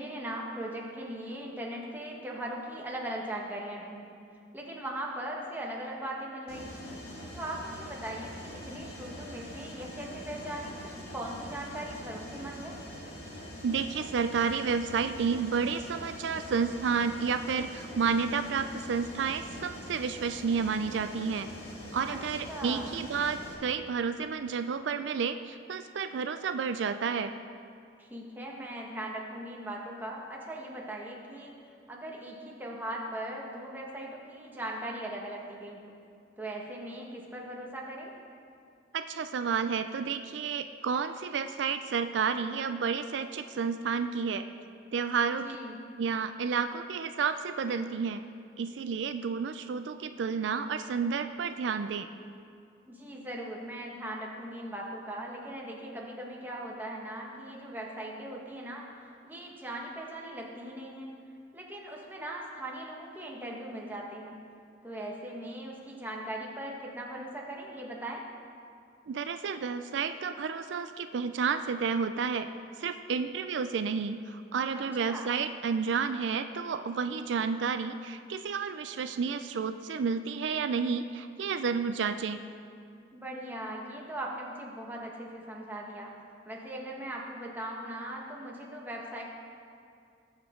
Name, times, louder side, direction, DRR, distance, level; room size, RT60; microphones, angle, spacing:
voice 1, 0.0-4.1 4.5-6.9 7.3-12.8 22.0-22.9 28.0-31.5 31.9-35.9 36.4-38.1 45.4-45.8 52.9-58.9 59.2-61.1 61.5-64.4 64.8-68.2 74.8-75.3 83.1-86.1 86.4-89.2, right 1 dB, 10° right, -2 dB, 1.4 m, -39 dB
Mechanisms, 6.5-23.5, equal, 55° left, 2.1 m, -44 dB
voice 2, 13.6-21.5 21.9-27.3 38.9-44.5 44.9-45.5 46.0-48.2 48.6-52.1 69.1-72.5 72.8-82.4, right 5 dB, 75° right, 9 dB, 0.4 m, -31 dB
19.0 x 7.1 x 3.7 m, 2.4 s
head